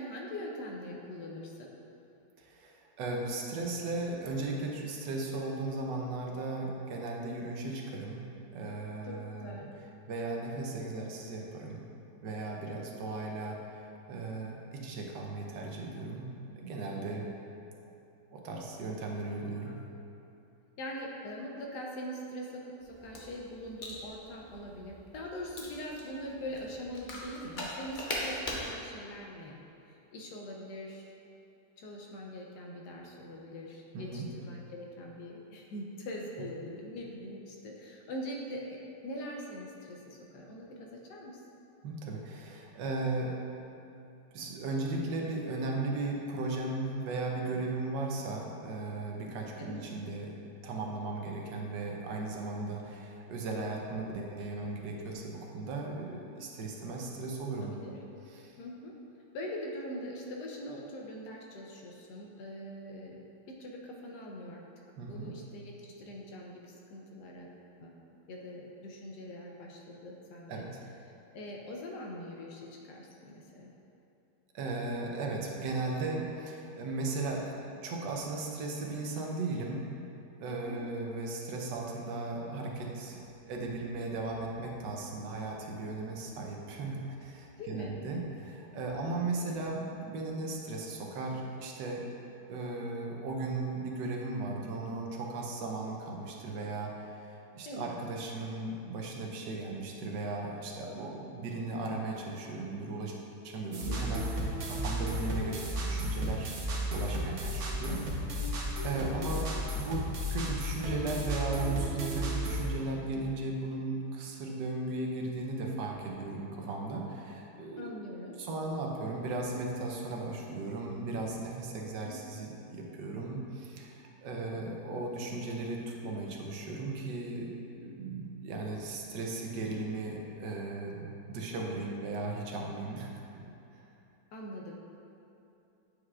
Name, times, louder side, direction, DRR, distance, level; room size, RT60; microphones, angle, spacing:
voice 1, 0.0-1.7 9.0-9.7 12.6-13.0 19.6-19.8 20.8-29.5 29.9-31.1 31.8-38.8 39.0-41.4 49.6-49.9 57.6-57.9 58.6-58.9 59.3-64.6 65.1-67.5 67.8-67.9 68.3-70.7 71.3-73.7 80.4-80.8 87.6-87.9 88.9-89.2 97.7-97.9 103.7-104.0 108.9-109.4 117.8-118.3 122.0-122.2 134.3-134.8, equal, 70° left, -1 dB, 1.2 m, -42 dB
voice 2, 2.4-8.3 8.5-11.9 12.2-17.3 18.3-19.8 33.9-34.3 41.8-43.3 44.3-57.7 58.3-58.5 65.0-65.3 70.5-70.7 74.5-77.5 77.8-79.8 80.4-92.0 92.5-103.1 103.4-108.5 108.8-109.4 109.7-110.0 110.3-117.9 118.4-133.1 133.7-133.8, right 2 dB, 75° right, 0 dB, 1.3 m, -36 dB
sound 1, 22.8-28.7, left 1 dB, 55° left, 0.5 m, -41 dB
sound 2, 103.7-112.7, equal, 55° right, 0.9 m, -34 dB
8.6 x 4.8 x 2.4 m, 2.8 s
omnidirectional pair, 1.9 m